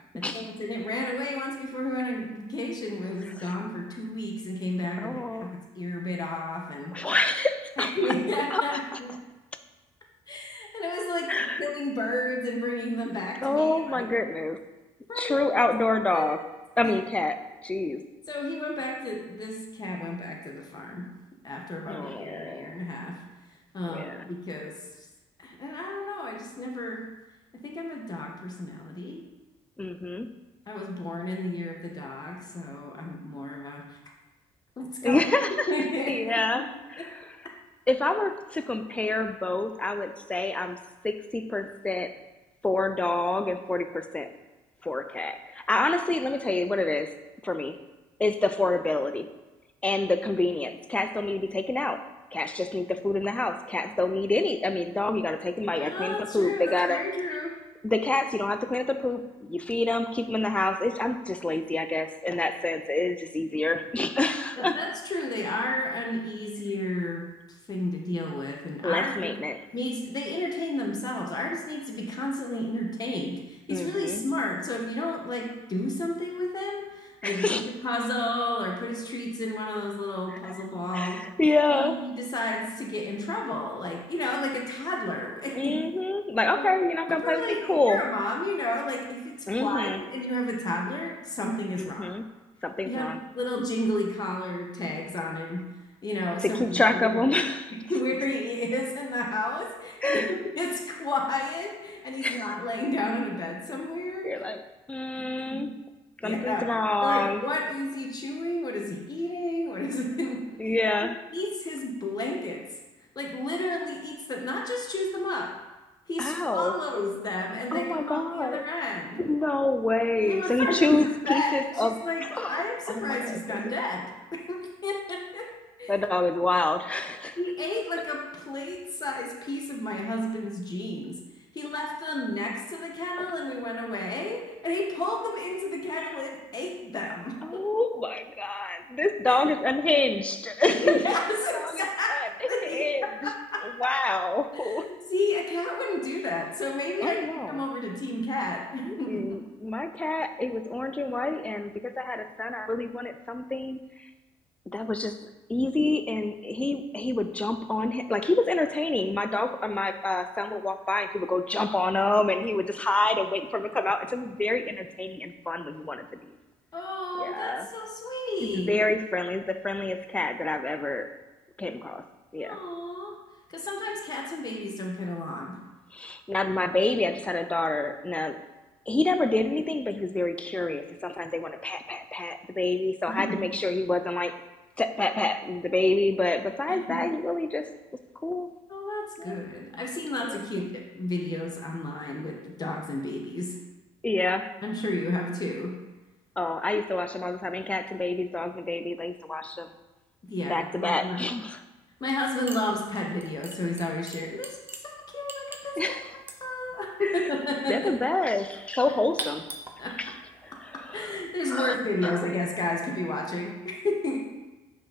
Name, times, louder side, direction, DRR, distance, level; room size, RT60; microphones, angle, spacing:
voice 1, 0.1-7.0 7.8-9.2 10.3-11.3 11.6-14.1 15.1-15.5 16.1-16.4 18.3-21.1 21.4-23.2 23.7-24.8 25.4-27.0 27.5-29.2 30.7-34.0 34.8-35.2 35.7-36.7 55.7-57.5 64.6-67.3 67.7-69.3 69.7-81.2 81.7-85.8 86.6-86.7 87.1-92.1 92.8-95.6 96.0-97.2 97.7-104.5 105.1-105.6 106.2-110.4 111.3-112.6 113.1-115.5 116.1-119.2 120.2-125.5 125.8-125.9 127.4-131.2 131.5-137.6 139.3-139.4 140.7-142.1 142.5-143.7 144.5-149.5 166.7-168.7 172.4-173.2 173.5-175.6 183.1-183.4 186.7-187.0 188.7-193.6 194.6-195.7 200.2-201.2 202.0-204.6 204.8-206.0 206.4-207.9 209.8-210.0 210.9-214.2, left 2 dB, 35° left, 1 dB, 1.4 m, -32 dB
voice 2, 5.0-5.5 6.9-8.1 8.5-8.6 11.3-11.7 13.4-14.6 15.2-16.5 16.8-18.0 21.9-22.7 23.9-24.3 29.8-30.3 35.0-35.7 36.1-37.3 37.9-42.2 42.6-44.3 44.8-47.1 47.4-47.8 48.2-49.3 49.8-52.0 52.3-57.0 57.8-64.8 68.8-69.6 73.7-74.2 77.2-77.7 80.3-80.6 80.9-82.1 85.5-88.0 89.5-90.0 91.8-92.3 92.6-93.2 96.4-97.7 100.0-100.3 102.2-102.5 104.2-104.6 104.9-105.7 106.2-107.4 110.6-111.2 116.2-116.7 117.7-118.6 119.2-123.6 125.9-127.4 137.4-141.0 141.5-143.3 143.6-144.9 147.0-147.6 148.8-154.1 154.7-155.2 155.5-166.4 167.2-167.7 168.4-171.2 171.6-172.0 172.3-172.6 175.9-178.4 178.9-184.4 184.8-187.7 188.2-188.5 189.2-189.4 190.3-190.4 194.0-194.6 196.4-199.7 200.5-201.6 205.8-206.1 207.0-207.3 207.7-209.5 210.0-210.1 210.4-211.1 211.5-211.7 212.0-212.3, left 2 dB, 10° left, 9 dB, 0.5 m, -28 dB
sound 1, 202.0-202.2 202.5-211.4, right 2 dB, 15° right, 0.9 m, -42 dB
5.4 x 4.5 x 5.1 m, 1.1 s
supercardioid pair, 75°, 12 cm